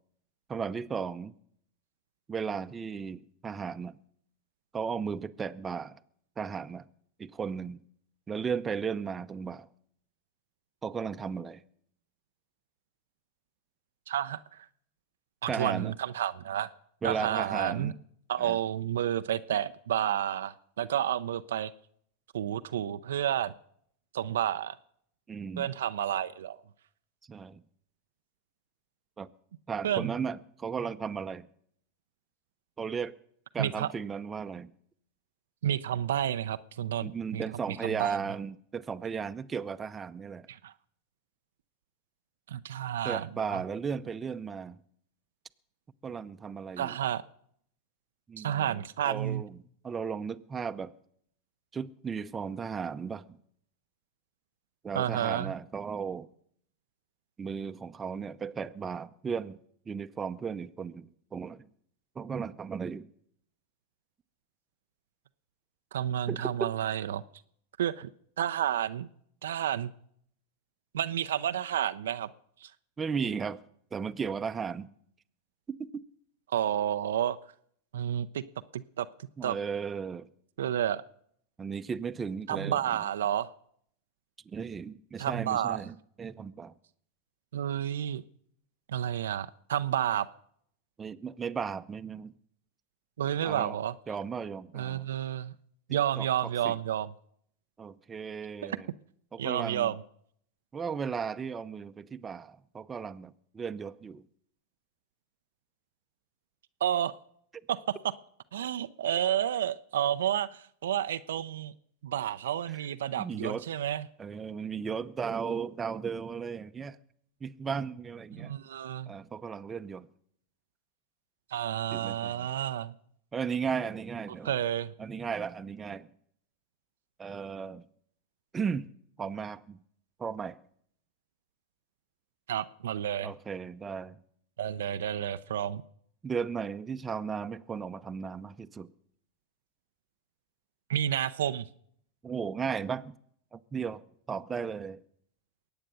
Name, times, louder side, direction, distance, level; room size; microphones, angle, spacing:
voice 1, 0.5-1.3 2.3-4.0 4.7-6.0 6.4-6.9 7.2-7.8 8.3-9.7 10.8-11.6 15.5-15.9 17.0-18.0 18.4-18.6 25.3-25.7 27.3-27.6 29.2-29.3 29.7-31.5 32.8-33.1 33.5-34.7 37.0-40.5 43.0-44.8 46.0-46.9 48.3-49.6 49.8-50.9 51.7-53.3 54.8-56.3 57.4-59.6 59.9-61.7 62.2-63.1 66.3-66.7 73.0-73.6 73.9-74.9 75.7-75.8 79.4-80.3 81.6-82.8 84.5-86.7 91.0-92.3 93.4-93.8 94.1-95.1 95.9-96.7 97.8-98.9 99.3-99.9 100.7-104.2 113.2-113.7 114.2-117.0 117.4-118.5 119.1-120.1 121.9-122.5 123.3-124.5 125.0-126.1 127.2-127.8 128.5-128.9 129.2-129.8 130.2-130.6 133.2-134.2 136.2-138.9 142.2-143.2 143.5-145.0, right 6 dB, 20° right, 0.8 m, -35 dB
voice 2, 14.1-14.7 15.4-16.7 17.0-17.9 18.3-21.7 22.3-23.5 24.1-24.8 25.6-26.6 29.8-30.1 33.6-33.9 35.6-38.2 40.5-40.7 42.5-43.6 46.8-47.2 48.4-49.4 54.9-55.5 65.9-67.2 67.8-68.1 68.4-69.1 69.4-69.9 70.9-72.3 72.6-72.7 76.5-77.4 77.9-78.4 78.7-79.6 80.6-81.0 82.5-83.5 85.2-85.8 87.5-88.2 88.9-90.3 93.2-93.9 94.7-95.5 95.9-97.1 98.6-98.8 99.4-100.0 106.8-107.1 107.7-108.0 108.5-111.7 112.0-114.1 118.3-119.1 121.5-122.9 124.4-124.9 132.5-133.3 134.6-135.8 140.9-141.7, right 10 dB, 75° right, 0.5 m, -30 dB
22.0 x 9.0 x 6.9 m
hypercardioid pair, 95°, 0 cm